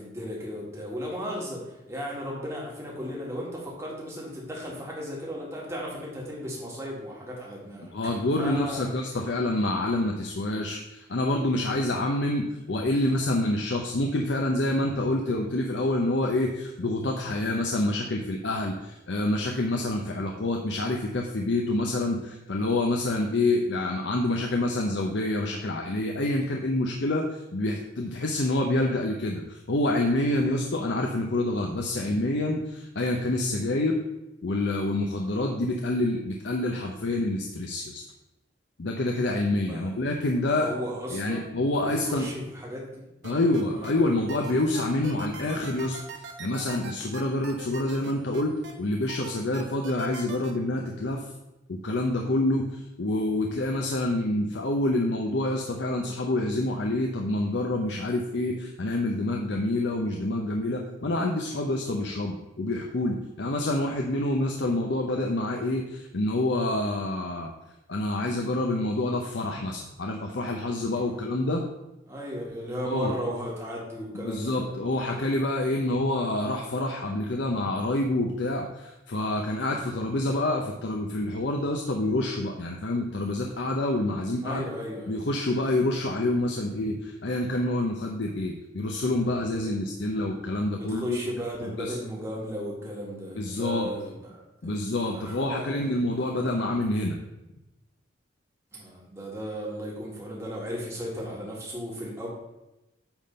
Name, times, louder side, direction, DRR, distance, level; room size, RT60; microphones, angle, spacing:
voice 1, 0.0-1.6 1.9-7.9 8.4-8.9 30.7-30.9 39.7-40.0 40.5-41.5 41.8-44.1 70.9-71.2 72.1-74.6 84.4-85.2 89.5-89.7 90.7-95.8 98.7-102.3, equal, 15° right, -4 dB, 2.0 m, -36 dB
voice 2, 7.9-34.0 34.4-38.0 38.8-40.7 41.1-42.3 43.2-46.0 46.4-51.2 51.7-67.5 67.9-71.6 72.9-73.1 74.1-84.6 85.1-91.2 91.8-91.9 93.4-93.9 94.6-97.2, left 1 dB, 70° left, 1 dB, 0.7 m, -27 dB
sound 1, 43.2-43.9 44.3-48.7 49.1-50.5, right 4 dB, 70° right, 1.1 m, -40 dB
8.9 x 3.7 x 5.4 m, 0.96 s
head